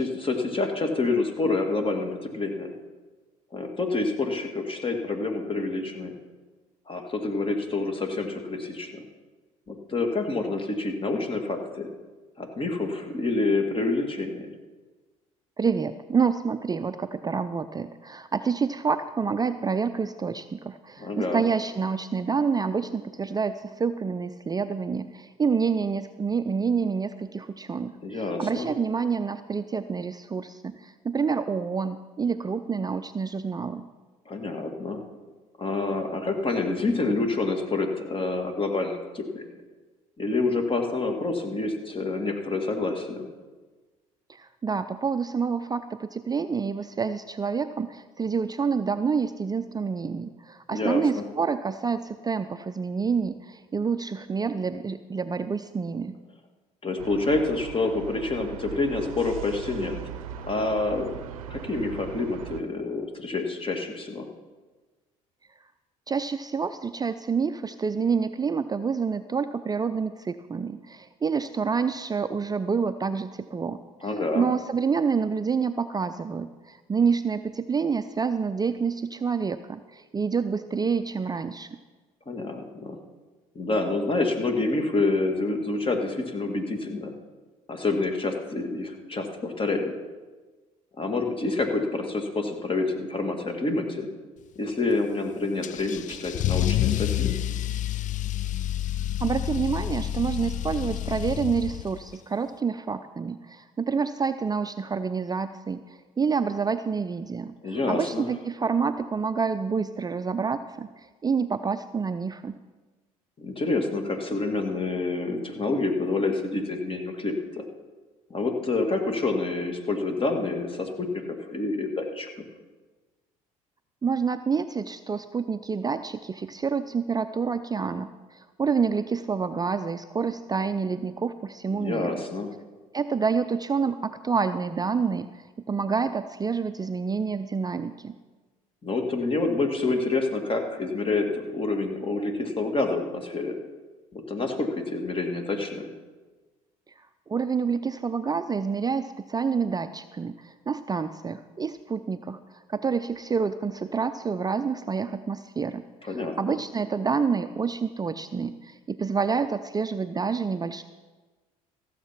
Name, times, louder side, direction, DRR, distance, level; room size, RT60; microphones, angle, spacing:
voice 1, 0.0-2.7 3.5-6.1 6.9-9.0 9.7-11.9 12.4-14.5 21.0-21.4 28.0-28.7 34.3-35.0 35.6-39.4 40.2-43.3 50.7-51.2 56.8-60.0 60.4-61.2 61.5-64.3 74.0-74.4 82.3-83.0 83.6-87.1 87.7-89.9 91.0-94.1 94.6-97.3 107.6-108.3 113.4-117.7 118.3-121.1 121.5-122.3 131.7-132.5 138.8-143.6 144.1-145.9 156.0-156.3, left 3 dB, 30° left, 4 dB, 2.2 m, -27 dB
voice 2, 15.6-33.8 44.3-56.1 66.1-81.7 99.2-112.6 124.0-132.1 132.9-138.2 147.3-160.8, right 5 dB, 20° right, 11 dB, 0.5 m, -28 dB
sound 1, 57.0-62.6, right 10 dB, 90° right, 0.6 m, -39 dB
Car / Engine starting / Accelerating revving vroom, 95.6-102.1, left 12 dB, 45° left, 0.4 m, -28 dB
15.0 x 7.4 x 5.8 m, 1.3 s
hypercardioid pair, 60°, 18 cm